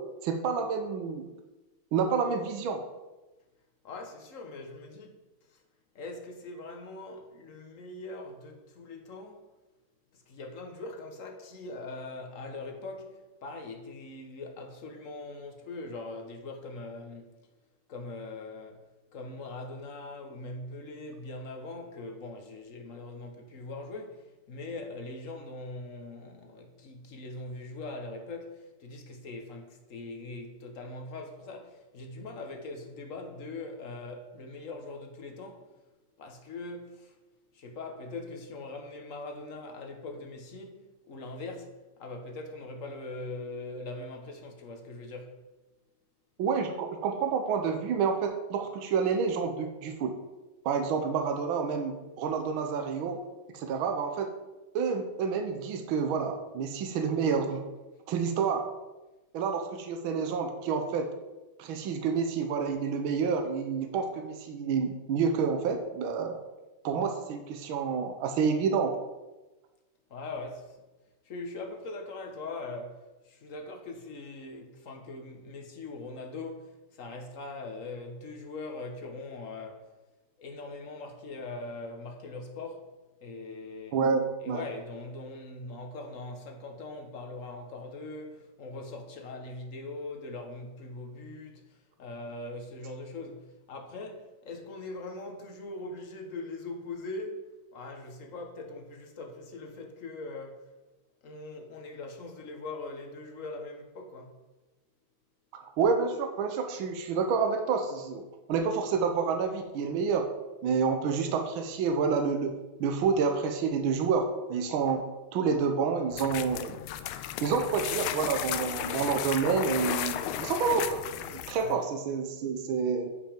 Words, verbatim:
C'est pas la même... On n'a pas la même vision. Ouais, c'est sûr, mais je me dis, est-ce que c'est vraiment le meilleur de tous les temps? Parce qu'il y a plein de joueurs comme ça qui, euh, à leur époque, pareil, étaient absolument monstrueux. Genre des joueurs comme, euh, comme, euh, comme Maradona ou même Pelé bien avant, que bon, j'ai j'ai malheureusement peu pu voir jouer. Mais euh, les gens dont, qui, qui les ont vus jouer à leur époque te disent que c'était enfin, que c'était totalement grave. C'est pour ça que j'ai du mal avec euh, ce débat de euh, le meilleur joueur de tous les temps. Parce que, pff, je sais pas, peut-être que si on ramenait Maradona à l'époque de Messi, ou l'inverse, ah bah peut-être qu'on n'aurait pas le- la même impression, si tu vois ce que je veux dire. Oui, je, com- je comprends ton point de vue, mais en fait, lorsque tu as les légendes du, du foot, par exemple Maradona ou même Ronaldo Nazario, et cetera, bah, en fait, eux, eux-mêmes, ils disent que voilà, Messi, c'est le meilleur de l'histoire. Et là, lorsque tu as ces légendes qui, en fait, précisent que Messi, voilà, il est le meilleur, ils ils pensent que Messi, il est mieux qu'eux, en fait, bah, pour moi, ça, c'est une question assez évidente. Ouais, ouais, c'est- je, suis je suis à peu près d'accord avec toi. euh, je suis d'accord que c'est, enfin que Messi ou Ronaldo, ça restera euh, deux joueurs euh, qui auront euh, énormément marqué, euh, marqué leur sport. Et, Ouais, et ouais. ouais, dont, dont- encore dans cinquante ans, on parlera encore d'eux, on ressortira les vidéos de leurs plus beaux buts, euh, ce genre de choses. Après, est-ce qu'on est vraiment toujours obligé de les opposer? Ouais, je sais pas, peut-être on peut juste apprécier le fait que euh, on, on ait eu la chance de les voir euh, les deux jouer à la même époque, quoi. Ouais, bien sûr, bien sûr, je suis, je suis d'accord avec toi. C'est- c'est- On n'est pas forcé d'avoir un avis qui est le meilleur, mais on peut juste apprécier, voilà, le, le, le foot et apprécier les deux joueurs. Ils sont tous les deux bons, ils ont, ils ont quoi dire, voilà, dans, dans leur domaine. Et ils sont pas très forts. C'est, c'est, c'est, c'est-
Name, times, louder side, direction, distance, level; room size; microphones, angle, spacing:
voice 1, 0.2-1.3 1.9-2.8 46.4-50.1 50.6-53.2 53.5-54.3 54.7-57.6 58.1-58.7 59.3-61.1 61.6-66.4 66.8-69.0 83.9-84.7 105.6-108.2 108.5-110.3 110.6-112.5 112.8-115.0 115.3-116.8 117.4-123.1, right 5 dB, 75° right, 1.6 m, -29 dB
voice 2, 3.8-5.2 5.5-5.6 5.9-9.5 10.1-17.3 17.9-18.8 19.1-35.7 36.2-37.1 37.5-45.4 70.1-70.8 71.2-79.9 80.4-82.9 83.2-84.0 84.4-97.4 97.7-100.7 101.2-104.4 121.6-121.8, left 2 dB, 45° left, 1.3 m, -41 dB
sound 1, 116.1-121.7, left 11 dB, 85° left, 1.4 m, -34 dB
9.0 x 5.4 x 5.2 m
omnidirectional pair, 2.3 m